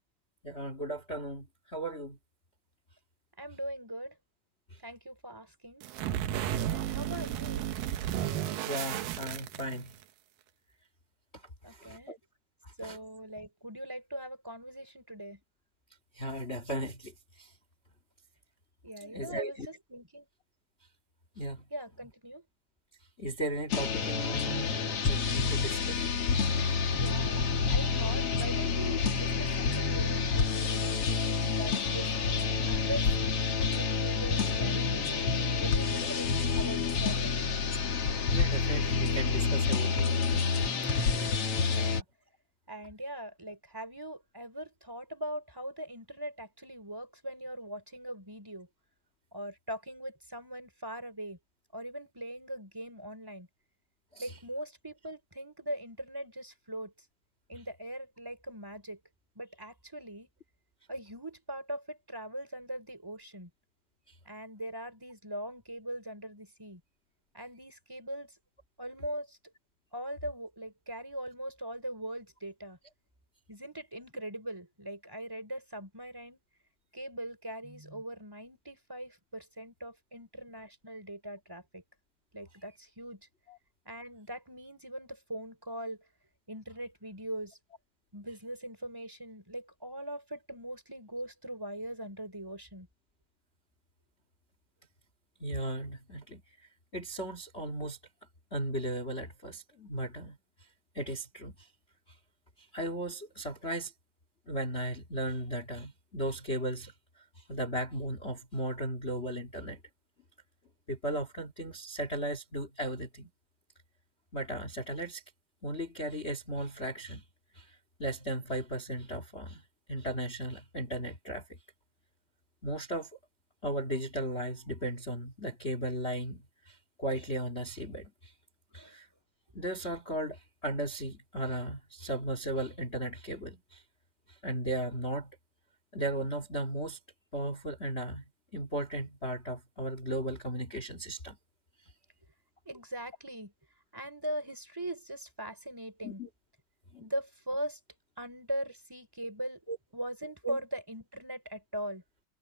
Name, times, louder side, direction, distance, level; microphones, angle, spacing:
voice 1, 0.4-2.2 8.6-9.9 11.3-11.4 11.7-12.2 12.6-13.0 16.1-17.5 19.0-19.7 21.4-21.6 23.2-24.8 25.1-26.0 26.7-26.9 37.9-38.0 38.3-40.1 54.1-54.3 83.5-83.6 95.4-96.4 96.9-98.0 98.5-100.4 100.9-101.5 102.7-103.9 104.5-106.9 107.5-109.8 110.9-113.3 114.3-115.2 115.6-117.2 117.6-119.6 119.9-121.4 122.6-123.1 123.6-128.3 128.7-129.1 129.5-133.8 134.4-135.3 135.9-137.0 137.3-138.2 138.5-141.4 146.0-146.3 146.9-147.1 149.7-149.8 150.4-150.6, right 1 dB, 25° left, 1.8 m, -36 dB
voice 2, 3.4-4.2 4.8-5.8 6.5-7.7 11.6-12.1 12.8-15.4 18.8-20.3 21.7-22.4 26.9-31.0 31.5-37.3 41.7-42.0 42.7-48.7 49.3-51.4 51.7-53.5 54.2-56.9 57.5-59.0 59.3-60.3 60.9-63.5 64.2-66.8 67.3-68.4 68.8-69.4 69.9-72.8 73.5-76.4 76.9-81.8 82.3-83.3 83.8-86.0 86.5-87.6 88.1-92.9 128.8-128.9 142.7-143.5 143.9-146.2 147.0-147.8 148.2-149.6 149.9-152.0, right 1 dB, 5° right, 4.2 m, -40 dB
sound 1, 5.8-10.0, right 11 dB, 90° right, 2.7 m, -33 dB
sound 2, 23.7-42.0, left 5 dB, 50° left, 2.6 m, -28 dB
omnidirectional pair, 3.8 m